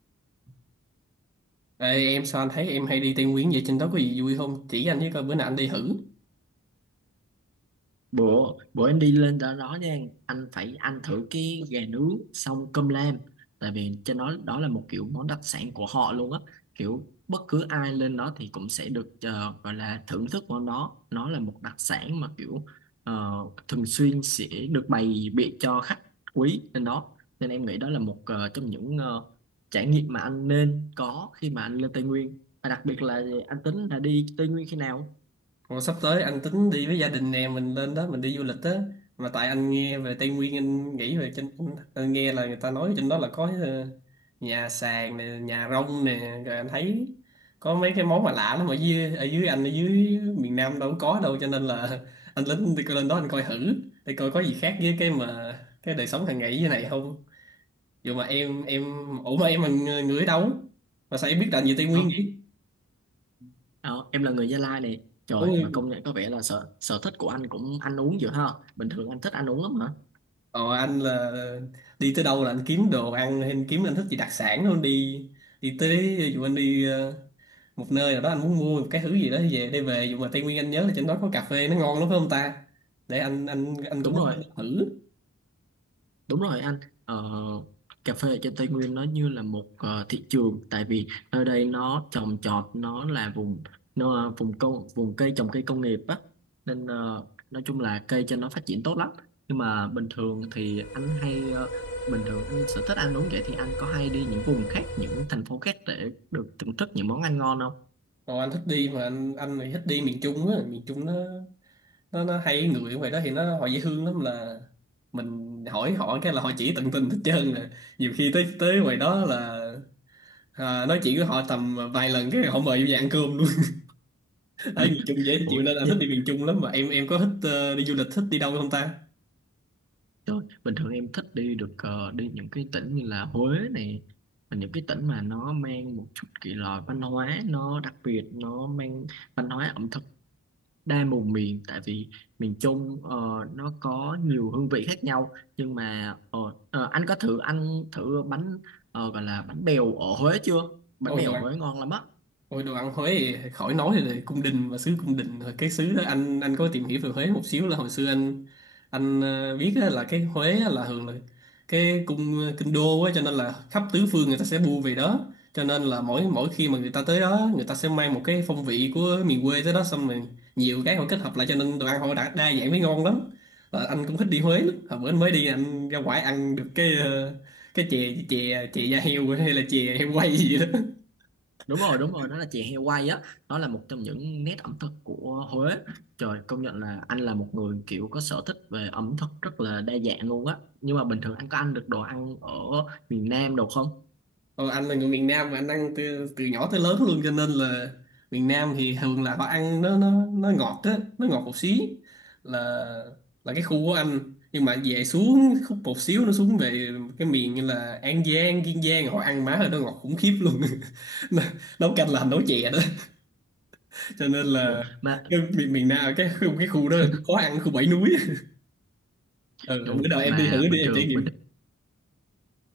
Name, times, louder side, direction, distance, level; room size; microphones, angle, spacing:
voice 1, 1.8-6.1 35.7-44.0 44.4-47.1 47.6-57.2 58.0-60.7 61.1-62.4 63.4-63.5 65.4-65.8 70.5-75.3 75.6-77.2 77.8-82.6 83.1-85.0 108.3-111.5 112.1-114.7 115.1-119.9 120.3-123.8 124.6-129.0 151.1-151.5 152.5-158.5 158.9-161.2 161.7-170.3 170.6-173.4 173.7-181.0 181.7-182.0 194.6-198.0 198.3-203.1 203.5-213.1 213.9-214.9 215.3-218.4 219.7-221.3, right 1 dB, 15° right, 0.8 m, -25 dB
voice 2, 8.1-13.2 13.6-22.8 23.1-26.0 26.3-27.1 27.4-29.2 29.7-32.4 32.6-35.1 61.9-62.1 63.8-65.0 65.3-70.0 84.0-84.4 86.3-87.7 88.0-93.6 94.0-96.2 96.7-99.1 99.5-101.8 102.1-107.7 124.8-124.9 125.2-126.0 130.3-134.0 134.5-140.0 140.9-150.7 151.0-152.0 181.7-193.9 214.7-215.3 216.3-216.4 217.0-217.2 219.6-221.3, right 3 dB, 65° right, 0.8 m, -28 dB
sound 1, 100.5-105.2, equal, 55° left, 6.2 m, -32 dB
24.5 x 14.5 x 3.5 m
head